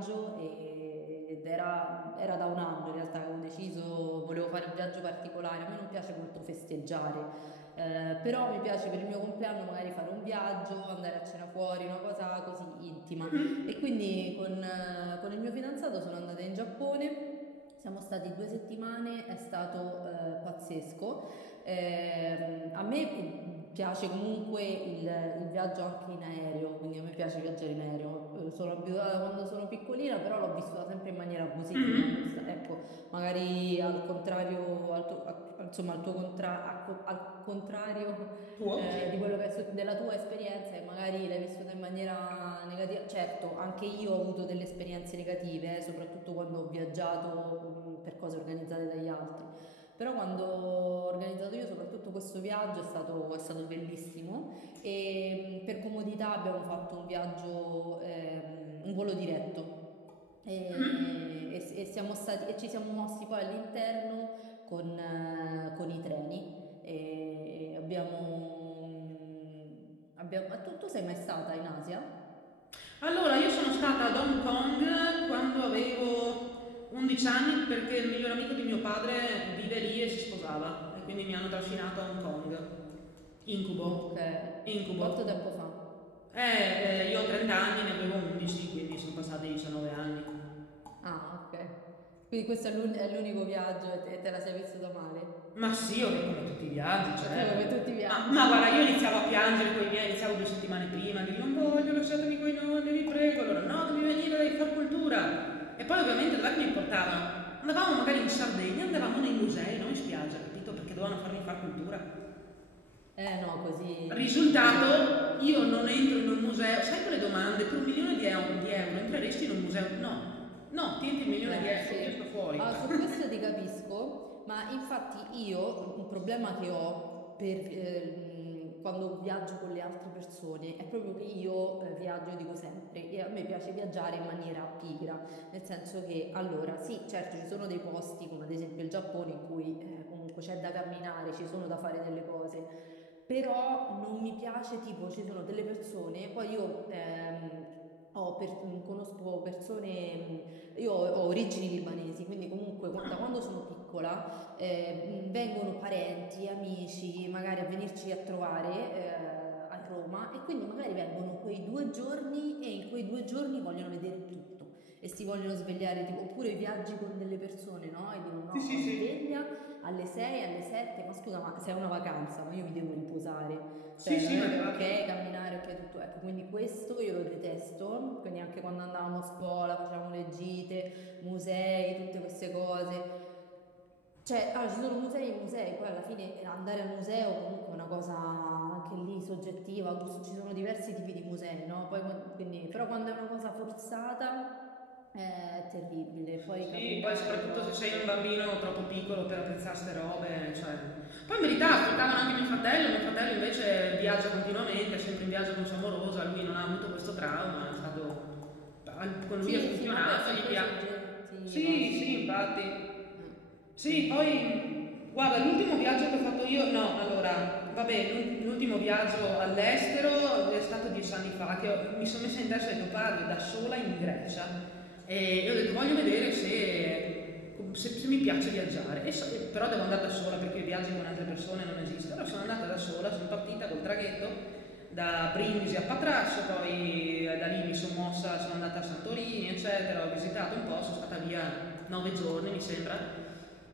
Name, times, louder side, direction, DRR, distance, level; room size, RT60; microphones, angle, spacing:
voice 1, 0.0-13.3 13.8-17.1 17.8-37.2 37.5-59.7 60.4-66.4 66.8-72.1 83.9-84.5 85.0-85.7 91.0-91.7 92.3-95.3 97.2-98.8 113.2-115.7 121.4-122.1 122.6-124.1 124.5-127.0 127.4-143.0 143.3-147.6 148.1-153.6 153.9-164.2 164.6-164.7 165.0-173.6 174.0-183.0 184.3-194.4 195.1-198.1 201.7-202.4 209.4-212.3 213.2-213.3 213.9-214.9, right 3 dB, 45° right, 5 dB, 0.4 m, -37 dB
voice 2, 31.7-32.1 38.6-39.0 60.7-60.9 72.7-76.4 76.9-82.6 83.5-83.9 84.7-85.1 86.3-90.3 95.6-97.6 98.1-105.3 105.8-107.3 107.6-112.0 114.1-115.1 115.4-120.2 120.7-122.6 122.9-123.0 153.0-153.1 168.5-169.0 174.0-174.9 196.7-208.2 208.9-210.7 211.5-212.7 213.8-214.6 215.1-241.6 241.9-243.5, equal, 10° left, 0 dB, 0.8 m, -31 dB
5.9 x 5.7 x 5.5 m, 2.3 s
head